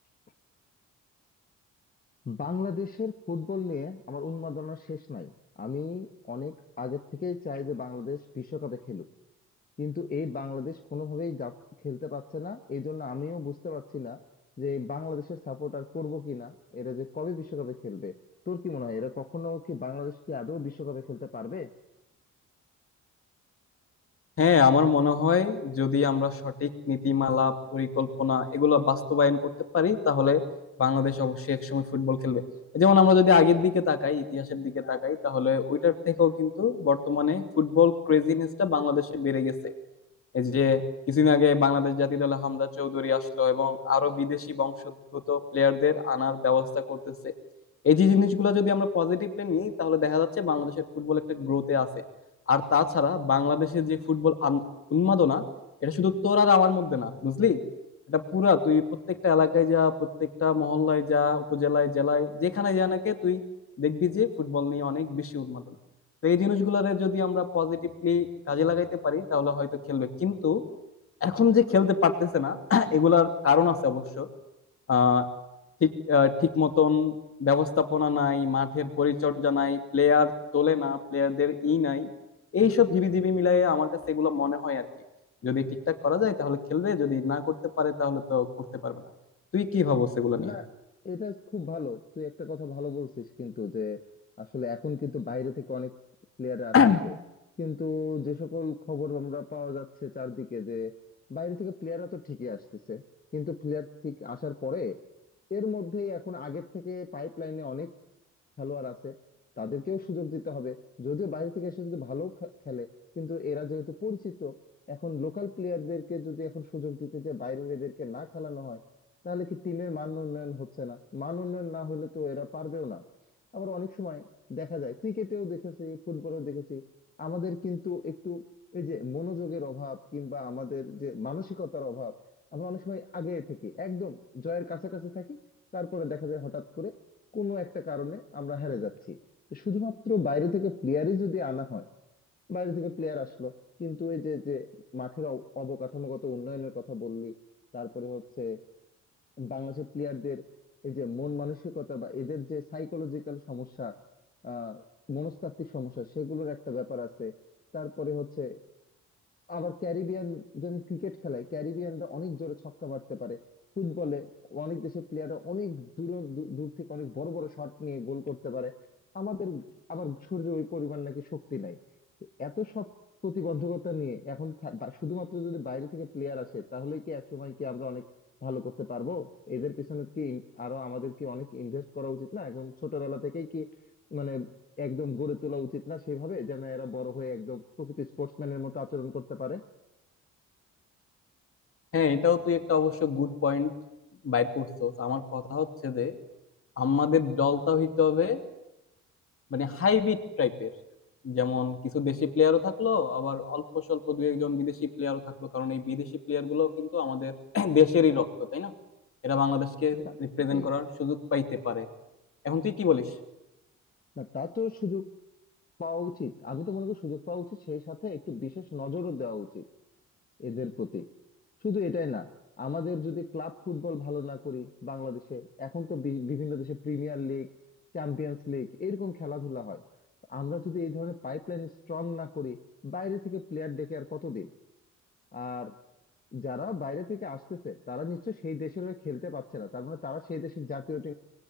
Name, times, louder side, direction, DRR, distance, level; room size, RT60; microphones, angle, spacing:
voice 1, 2.2-5.3 5.6-9.1 9.8-11.5 11.8-14.2 14.6-18.1 18.5-21.7 90.3-90.6 91.0-94.0 94.4-95.9 96.4-96.7 97.0-97.1 97.6-100.9 101.3-103.0 103.3-105.0 105.5-107.9 108.6-109.1 109.6-112.9 113.1-114.5 114.9-118.8 119.2-123.0 123.5-126.8 127.2-128.4 128.7-132.2 132.5-135.4 135.7-136.9 137.3-139.2 139.5-141.9 142.5-143.5 143.8-144.7 144.9-147.3 147.7-148.6 149.4-150.4 150.8-154.0 154.4-157.3 157.7-158.6 159.5-163.4 163.8-168.7 169.1-169.6 169.9-171.8 172.4-172.9 173.2-178.0 178.4-183.7 184.1-184.5 184.8-189.6 210.0-210.1 210.5-210.7 214.2-215.1 215.8-219.6 220.4-221.1 221.6-222.3 222.6-227.5 227.9-229.8 230.3-232.6 232.8-234.5 235.3-235.7 236.3-241.1, left 5 dB, 30° left, 6 dB, 1.4 m, -35 dB
voice 2, 24.4-30.4 30.8-32.4 32.7-39.7 40.3-47.3 47.8-51.9 52.5-54.6 54.9-55.4 55.8-57.6 58.1-63.4 63.8-65.8 66.2-70.6 71.2-74.3 74.9-75.3 75.8-77.1 77.4-82.1 82.5-84.9 85.4-89.0 89.5-90.6 96.7-97.0 191.9-193.7 194.2-196.1 196.8-198.4 199.5-200.7 201.2-208.7 209.2-211.9 212.4-213.1, left 6 dB, 45° left, 7 dB, 2.9 m, -24 dB
24.5 x 20.5 x 9.6 m, 0.94 s
cardioid pair, 90°, 30 cm